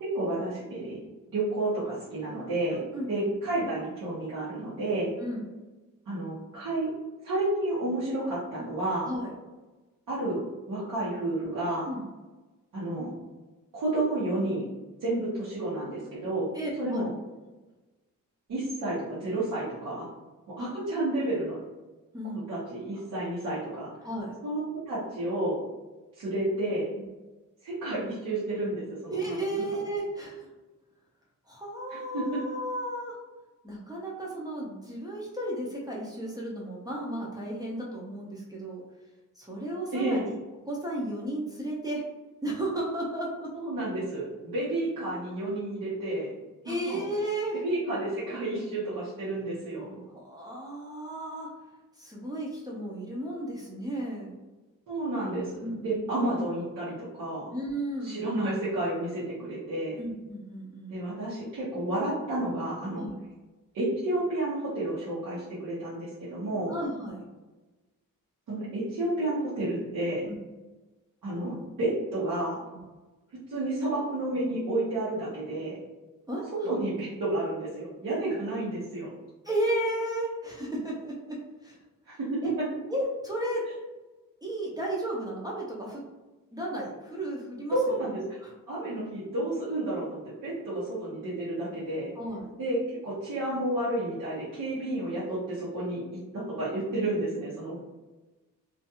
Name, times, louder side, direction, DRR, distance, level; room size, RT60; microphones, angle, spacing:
voice 1, 0.0-1.0 1.3-5.1 6.1-6.9 7.2-9.1 10.1-10.4 10.7-11.9 12.7-13.1 13.7-14.6 15.0-16.5 16.8-17.1 18.5-20.1 20.6-21.6 22.3-23.9 24.4-25.6 26.2-26.9 27.6-29.4 31.9-32.4 39.9-40.3 43.5-46.3 46.6-47.0 47.6-50.0 54.9-57.5 58.0-60.0 60.9-63.0 63.7-66.7 68.5-70.3 71.2-72.6 73.5-75.8 76.5-79.1 82.1-82.4 87.7-88.2 88.7-92.1 92.5-96.0 96.3-97.8, right 1 dB, 80° right, -10 dB, 0.9 m, -31 dB
voice 2, 2.7-3.3 5.2-5.5 9.1-9.3 11.9-12.1 16.5-17.1 20.6-20.7 22.1-22.4 24.0-24.4 29.1-30.5 31.5-33.2 33.6-38.8 39.4-42.0 42.4-43.5 46.6-47.6 50.1-51.5 52.0-54.4 55.6-56.0 57.5-58.2 60.0-61.0 63.0-63.1 66.7-67.2 70.2-70.4 76.3-76.7 79.4-81.8 82.1-82.5 82.9-83.6 84.4-86.0 86.5-87.8 88.4-88.5 92.2-92.5, right 1 dB, 10° right, -4 dB, 0.4 m, -34 dB
2.5 x 2.3 x 2.7 m, 1.1 s
wide cardioid pair, 170°, 32 cm